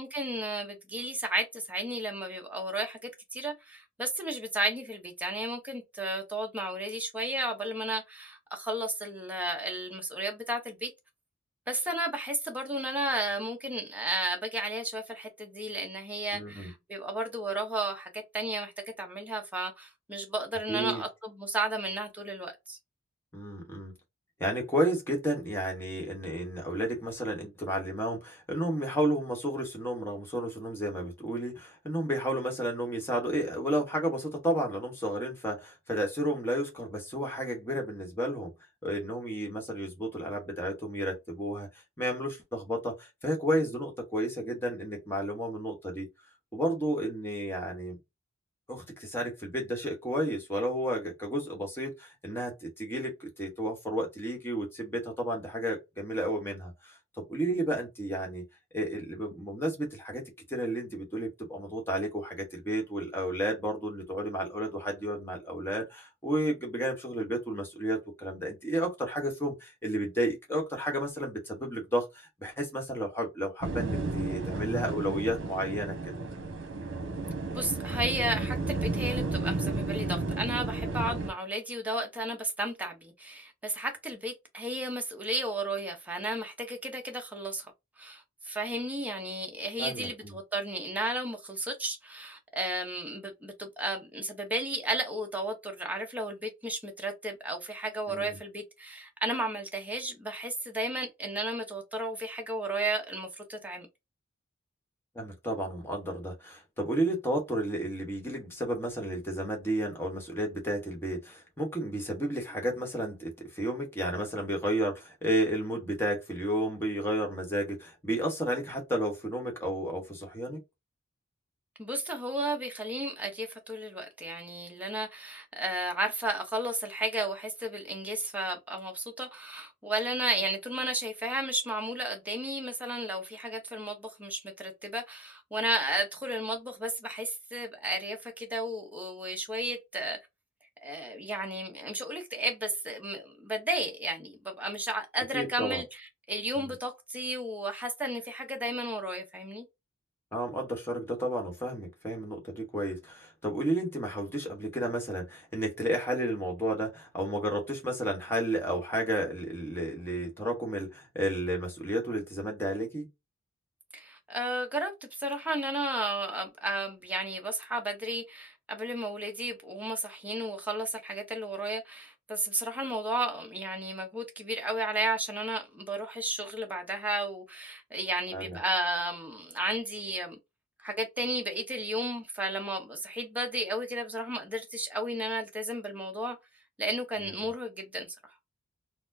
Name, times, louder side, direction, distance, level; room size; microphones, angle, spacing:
voice 1, 0.0-10.9 11.7-18.7 19.0-22.8 77.5-87.7 88.0-103.9 121.8-140.2 140.8-149.6 163.9-180.4 180.8-186.4 186.8-188.1, right 1 dB, 10° right, 0.9 m, -33 dB
voice 2, 16.3-16.7 20.7-21.0 23.3-23.9 24.4-38.5 38.8-41.7 42.0-46.1 46.5-48.0 48.7-58.4 58.7-60.2 60.5-76.1 89.8-90.4 98.1-98.4 105.1-120.6 145.3-145.8 146.6-146.7 150.3-163.1 178.3-178.6 187.2-187.5, right 1 dB, 10° left, 1.1 m, -32 dB
sound 1, 73.6-81.3, right 2 dB, 60° right, 1.2 m, -33 dB
4.1 x 2.1 x 2.7 m
head